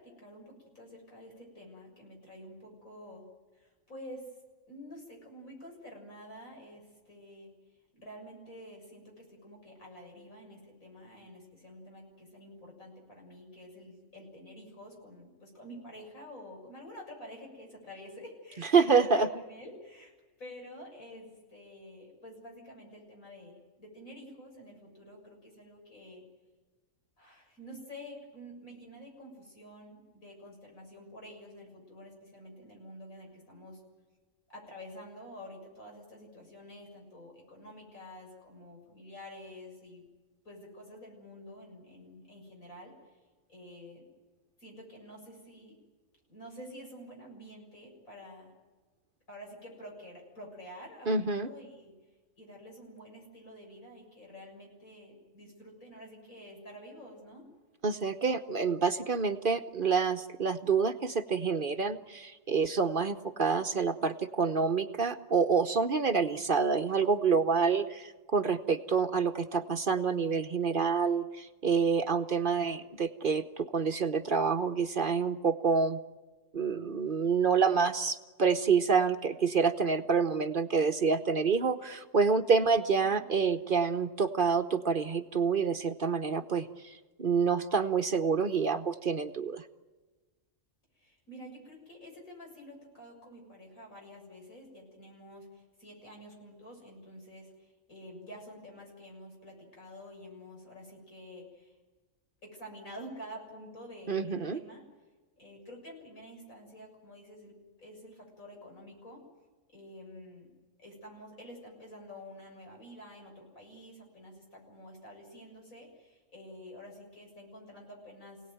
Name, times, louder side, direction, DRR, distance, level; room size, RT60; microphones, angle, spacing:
voice 1, 0.0-3.2 3.5-4.3 4.7-7.5 7.9-20.1 20.4-26.2 27.2-33.8 34.5-40.0 40.5-42.9 43.5-44.1 44.6-45.8 46.3-48.5 49.3-51.9 52.4-57.4 91.0-101.8 102.4-104.8 105.4-109.2 109.7-110.5 110.8-118.4, equal, 90° left, 0 dB, 7.3 m, -49 dB
voice 2, 18.7-19.3 51.1-51.5 57.8-76.0 76.5-86.9 87.2-89.6 104.1-104.6, right 5 dB, 45° right, 7 dB, 1.0 m, -27 dB
27.0 x 18.0 x 9.3 m, 1.3 s
omnidirectional pair, 1.4 m